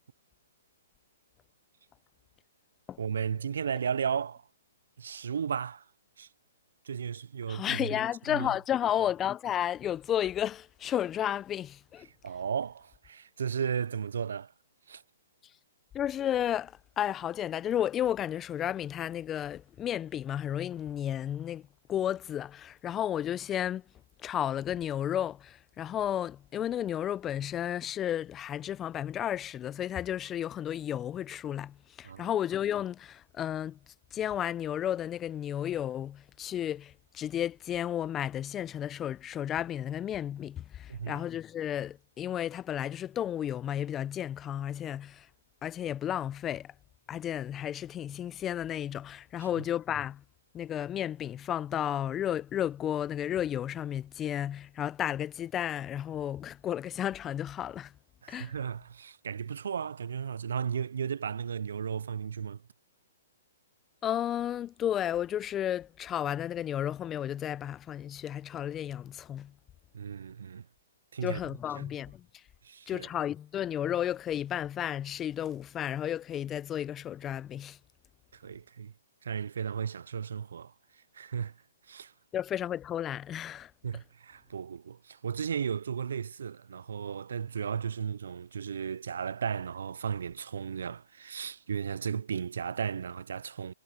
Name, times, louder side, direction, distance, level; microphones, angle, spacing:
voice 1, 3.0-4.5 5.0-5.9 6.2-6.3 6.8-8.0 8.3-8.5 12.0-14.5 14.9-15.0 32.0-32.3 40.9-41.2 49.4-49.5 58.2-62.6 69.9-70.7 71.1-71.4 71.8-71.9 72.6-73.1 78.3-78.9 79.2-81.6 81.9-82.1 83.8-93.7, right 7 dB, 75° right, 0.3 m, -35 dB
voice 2, 7.5-12.1 15.9-21.6 21.9-23.8 24.2-33.8 34.1-45.3 45.6-46.7 47.1-50.2 50.5-57.9 58.3-58.5 64.0-69.5 71.2-72.2 72.9-77.8 82.3-83.7, left 10 dB, 20° left, 0.5 m, -33 dB
hypercardioid pair, 140°, 0 cm